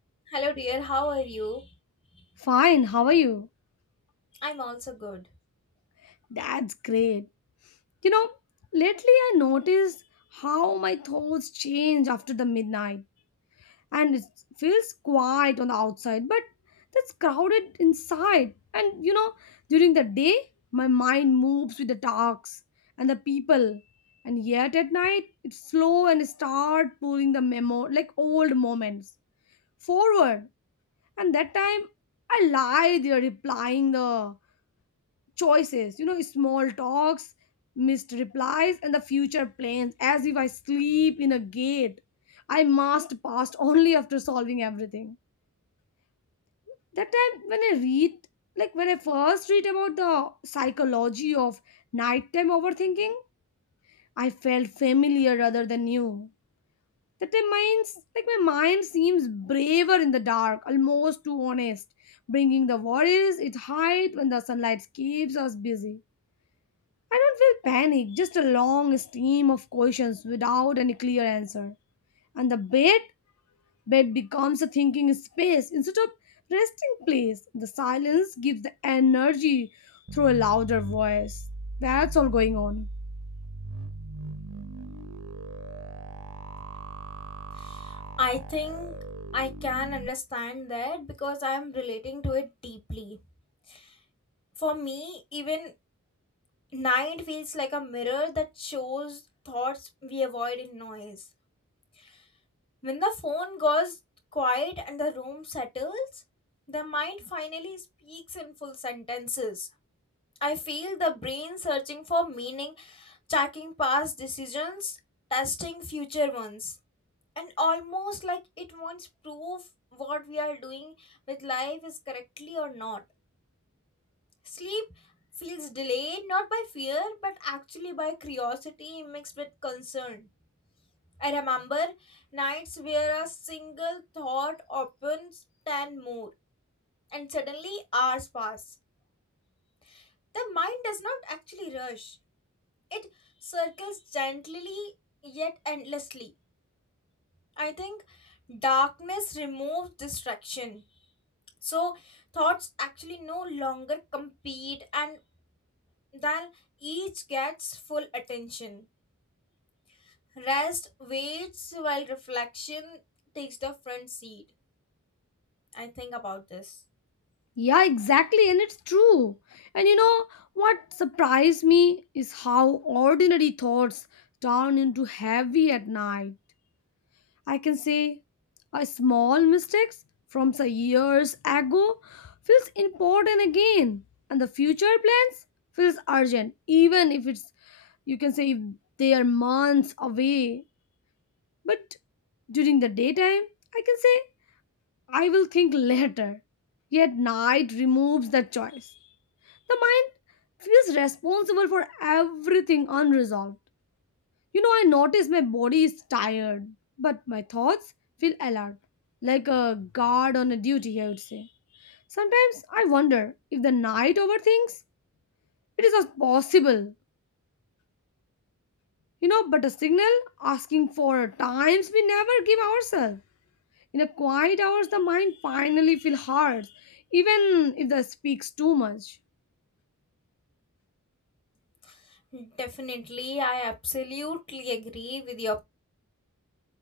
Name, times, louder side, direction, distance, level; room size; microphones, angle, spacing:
voice 1, 0.3-1.6 4.4-5.2 87.6-89.0 89.3-93.2 93.7-93.9 94.6-95.7 96.7-101.2 102.8-103.9 104.3-106.1 106.7-109.7 110.4-115.0 115.3-116.7 117.4-119.6 119.9-120.9 121.3-123.0 124.5-124.8 125.4-130.3 131.2-135.3 135.7-136.3 137.1-138.6 139.9-140.0 140.3-142.1 142.9-143.0 143.4-144.9 145.2-146.3 147.6-148.0 148.5-150.8 151.6-155.2 156.1-156.5 156.8-158.9 160.4-163.0 163.3-164.4 165.7-166.8 232.3-235.6, left 3 dB, 25° left, 1.5 m, -32 dB
voice 2, 2.5-3.5 6.3-7.2 8.0-8.3 8.7-9.9 10.3-13.0 13.9-14.3 14.6-16.5 16.9-19.3 19.7-20.4 20.7-22.4 23.0-23.8 24.2-29.0 29.9-30.5 31.2-31.9 32.3-34.3 35.4-37.2 37.8-41.9 42.5-45.1 46.9-48.1 48.6-51.6 51.9-53.2 54.2-56.3 57.3-57.9 58.1-61.8 62.3-66.0 67.1-71.7 72.4-73.1 73.9-76.1 76.5-79.7 80.1-81.3 81.8-82.9 167.6-169.3 169.7-170.3 170.6-174.0 174.4-176.3 177.5-178.2 178.7-179.9 180.3-182.2 182.5-184.0 184.3-185.4 185.8-187.4 188.1-190.6 191.7-191.8 192.5-194.3 195.1-196.4 196.9-198.8 199.7-200.1 200.6-203.5 204.5-207.8 208.2-208.8 209.2-211.5 212.2-214.7 215.8-216.9 219.2-223.2 223.9-226.7 227.1-229.1, left 7 dB, 85° left, 0.4 m, -23 dB
sound 1, 80.1-90.1, right 2 dB, 70° right, 0.8 m, -38 dB
7.5 x 2.7 x 4.5 m
head